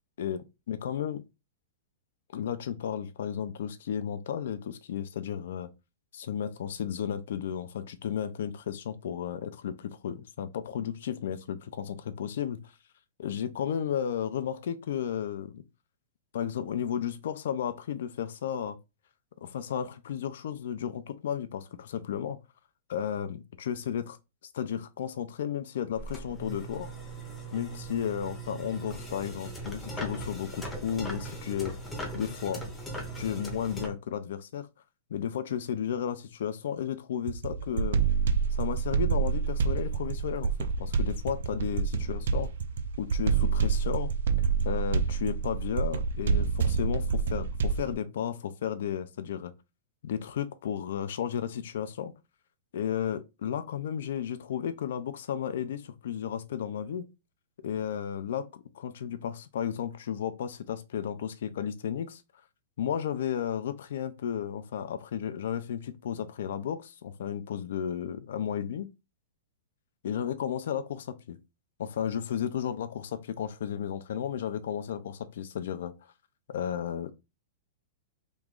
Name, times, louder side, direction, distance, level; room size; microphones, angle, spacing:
voice 1, 0.7-1.2 2.3-5.7 6.1-12.6 13.2-15.6 16.3-18.8 19.4-22.4 22.9-24.2 24.5-26.9 27.5-31.8 32.1-32.6 33.1-34.7 35.1-38.1 38.5-40.5 40.8-42.5 43.0-44.1 44.6-49.5 50.0-52.1 52.7-57.1 57.6-62.2 62.8-68.9 70.0-71.4 71.8-75.9 76.5-77.1, left 9 dB, 65° left, 0.5 m, -33 dB
sound 1, 26.0-33.9, right 2 dB, 10° left, 0.7 m, -39 dB
sound 2, 37.3-47.9, right 6 dB, 75° right, 0.4 m, -28 dB
3.1 x 2.4 x 3.6 m
supercardioid pair, 165°, 0 cm